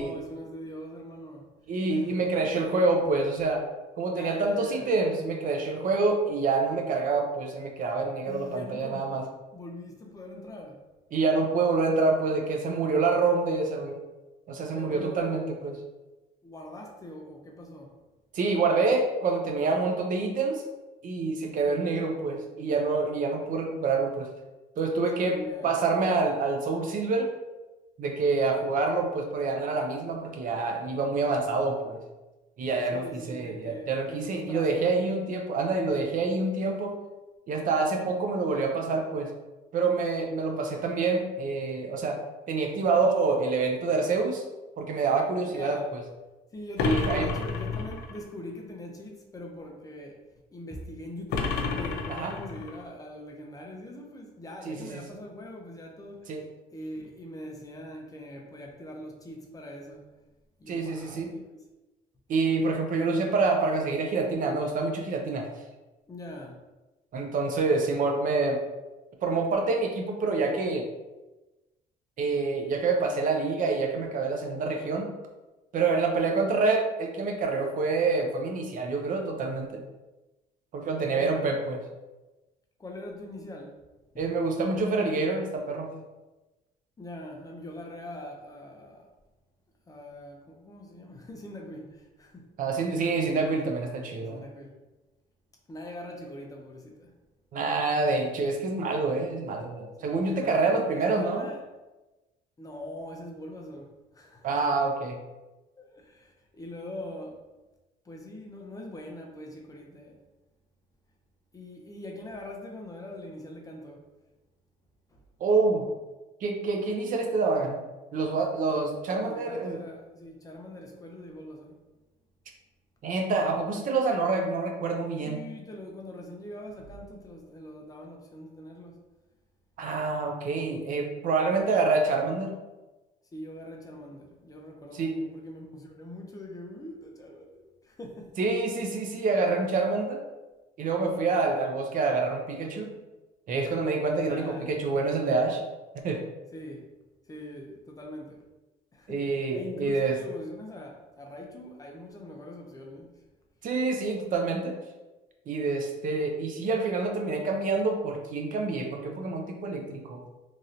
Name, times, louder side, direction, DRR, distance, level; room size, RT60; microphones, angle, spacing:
voice 1, 0.0-1.5 1.9-2.7 4.1-5.0 8.2-9.1 9.5-10.8 12.8-13.6 14.7-15.5 16.4-17.9 21.6-22.6 25.1-25.8 32.9-34.9 45.5-45.9 46.5-50.2 50.5-60.2 60.6-61.6 66.1-66.6 81.1-81.5 82.8-83.8 84.1-84.2 87.0-89.1 89.9-92.5 94.1-94.7 95.7-97.1 100.0-101.6 102.6-104.5 105.8-107.4 108.1-110.2 111.5-114.1 115.1-115.2 118.7-121.8 125.1-129.0 133.3-138.3 144.2-144.7 146.5-146.9 147.3-148.4 148.9-153.2, left 1 dB, 20° left, 1 dB, 0.5 m, -42 dB
voice 2, 1.7-3.6 4.0-9.2 11.1-14.0 14.5-15.7 18.3-20.6 21.0-24.3 24.8-27.3 28.0-32.0 32.6-36.9 37.5-39.3 39.7-42.2 42.5-44.4 44.8-46.0 46.8-47.3 52.1-52.3 54.7-55.0 56.3-56.4 60.7-61.3 62.3-65.5 67.1-68.6 69.2-70.9 72.2-75.1 75.7-79.8 80.7-81.8 84.2-86.0 92.6-94.4 97.5-101.5 104.4-105.2 115.4-115.8 116.4-117.8 118.1-119.8 123.0-125.4 129.8-132.5 134.9-135.1 138.4-140.2 140.8-142.9 143.5-145.6 146.0-146.2 149.1-150.1 153.6-154.7 155.5-160.2, right 3 dB, 50° right, 3 dB, 0.5 m, -27 dB
sound 1, 46.8-48.2 51.3-52.8, left 4 dB, 75° left, 0.4 m, -30 dB
3.0 x 2.7 x 2.5 m, 1.1 s
cardioid pair, 110°, 17 cm